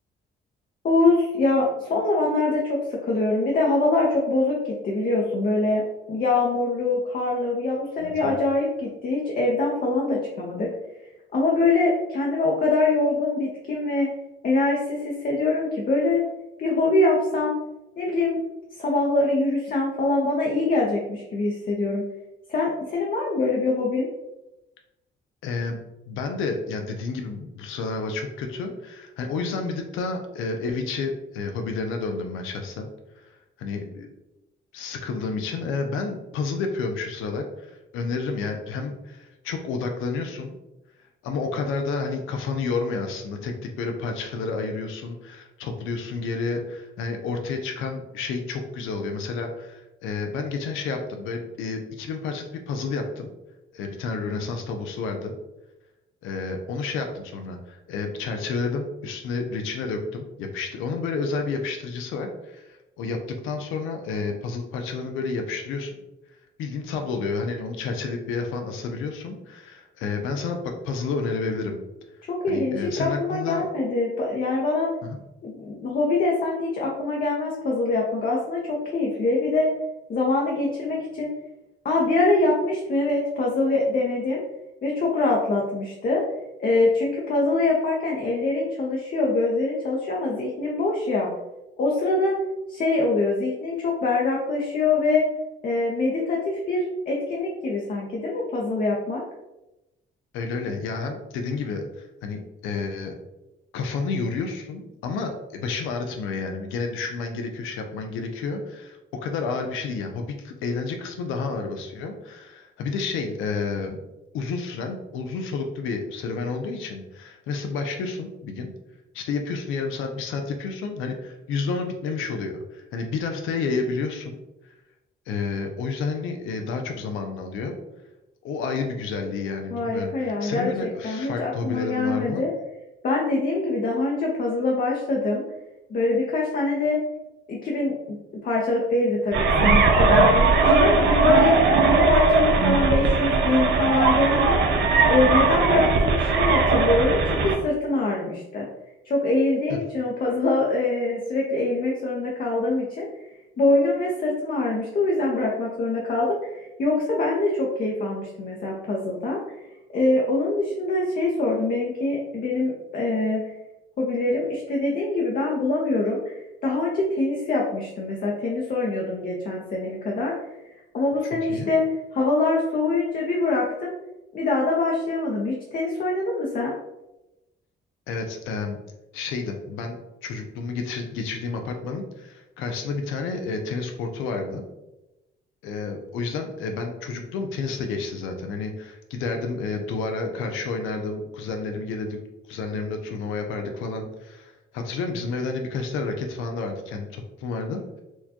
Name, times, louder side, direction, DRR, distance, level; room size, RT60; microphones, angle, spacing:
voice 1, 0.8-10.7 11.3-14.1 14.4-16.2 16.6-17.6 18.0-18.4 18.8-22.1 22.5-24.1 72.3-74.9 75.4-79.7 80.1-81.3 81.8-84.4 84.8-86.2 86.6-91.3 91.8-92.3 92.7-95.3 95.6-99.2 129.7-132.5 133.0-135.4 135.9-137.0 137.5-141.5 141.9-144.6 145.1-148.7 149.0-159.4 159.9-163.4 164.0-170.3 170.6-173.9 174.3-176.7, left 2 dB, 45° left, -2 dB, 0.7 m, -24 dB
voice 2, 8.0-8.3 25.4-25.8 26.1-32.9 33.2-34.1 34.7-40.5 41.2-53.3 53.7-55.3 56.2-66.0 66.6-71.8 72.5-73.7 75.0-75.2 100.3-103.1 103.7-114.0 114.3-118.7 119.1-124.4 124.6-124.7 125.3-127.7 128.4-132.5 171.5-171.7 178.1-178.8 179.1-184.6 185.6-192.2 192.5-198.0, left 4 dB, 90° left, 4 dB, 0.5 m, -30 dB
sound 1, 139.3-147.6, right 3 dB, 60° right, 0.6 m, -19 dB
4.5 x 2.2 x 2.8 m, 0.97 s
cardioid pair, 90°, 20 cm